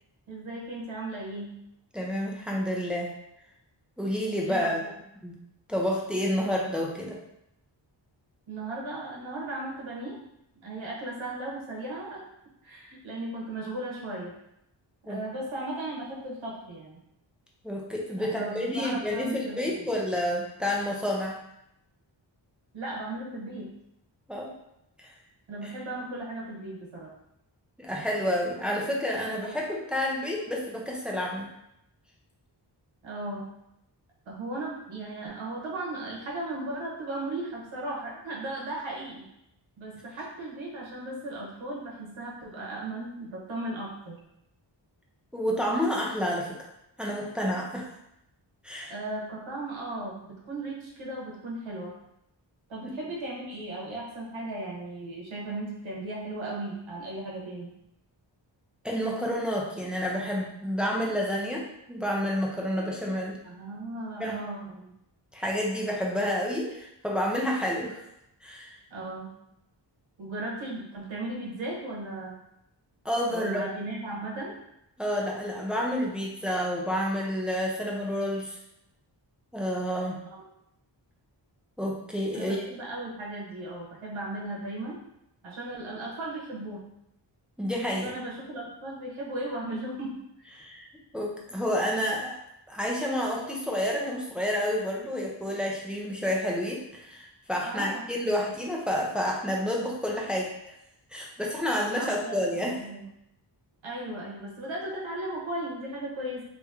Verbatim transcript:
ازيك انت عاملة ايه؟ تمام الحمد لله. قوليلي بقى، طبختي ايه النهارده وكده؟ النهاردة النهاردة عملت بانيه. هي أكلة سهلة وسريعة لأني كنت مشغولة شوية. أه بس عامة أنا بحب الطبخ يعني. اوكي، أه بتعملي بعرف البانيه في أعمل البيت بانيه. ولا بتاع المصانع؟ لا، بعمله في البيت. اه. أنا بحب أعمل كل حاجة في البيت بصراحة. حلوة أوي. على فكرة أنا بحب بتاع البيت بس بكسل أعمل. اه، هو أنا يعني هو طبعا الحاجة من بره بتبقى مريحة بصراحة ده ده حقيقي. بس حاجة البيت عشان بس الأطفال بحسها بتبقى أأمن، بطمن أكتر. وطعمها أحلى على فكرة، أنا مقتنعة. أه كطعم اه بتكون ريتش كده وبتكون حلوة. طب بتحبي تعملي ايه او ايه احسن حاجة يعني شايفة ان انت بتعمليها حلوة قوي عن اي حاجة تاني؟ المكرونات، يعني أنا بحب بعمل لازانيا، بعمل مكرونة بشاميل. اه اه الحاجات دي بحبها قوي، فبعملها حلو. اه. وجربتي ال- طب بتعملي بيتزات ولا اه او جربت. العجينات عامة؟ اه لا لا، بعمل بيتزا وبعمل سينابون رولز. آه. اه، انا اوكي. بحب قوي الحاجات دي، اه بحب اعملها دايما عشان ال- الاطفال بيحبوها. دي حقيقة. فانا بشوف الاطفال بيحبوا ايه واعمل لهم. اوكي. هو انا عايشة مع اختي الصغيرة، هي مش صغيرة قوي برضو، هي فوق العشرين بشوية حلوين. فاحنا اه عايشين لوحدينا ف... فاحنا بنطبخ كل حاجة. بس احنا ما عندناش اه، اطفال بس يعني. ايوه ايوه، بس بدأتوا تتعلموا كويس، دي حاجة كويسة.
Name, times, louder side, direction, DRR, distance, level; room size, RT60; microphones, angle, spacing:
voice 1, 0.3-1.5 4.4-4.9 8.5-10.2 10.5-12.2 12.6-14.3 15.1-17.0 18.2-19.9 22.7-23.7 25.5-27.1 33.0-33.5 34.3-39.3 39.8-44.2 48.9-51.9 52.7-57.7 63.4-64.9 68.9-69.3 70.2-72.4 73.3-74.5 80.2-80.4 82.3-85.0 85.4-86.8 88.0-90.6 97.6-98.0 101.9-102.4 102.7-103.1 103.8-106.4, right 2 dB, 90° right, -3 dB, 1.1 m, -36 dB
voice 2, 1.9-3.1 4.0-4.8 5.2-5.3 5.7-7.2 15.1-15.2 17.6-21.4 24.3-24.5 25.0-25.1 25.6-25.7 27.8-31.5 45.3-46.6 47.0-47.9 48.6-48.9 52.8-52.9 58.8-63.4 64.2-64.4 65.3-68.0 68.4-68.8 73.0-73.6 75.0-78.6 79.5-80.2 81.8-82.7 87.6-88.1 90.5-90.9 91.1-92.4 92.7-100.7 101.1-102.8, equal, ahead, -2 dB, 0.6 m, -29 dB
3.0 x 2.8 x 3.5 m, 0.81 s
wide cardioid pair, 95°, 46 cm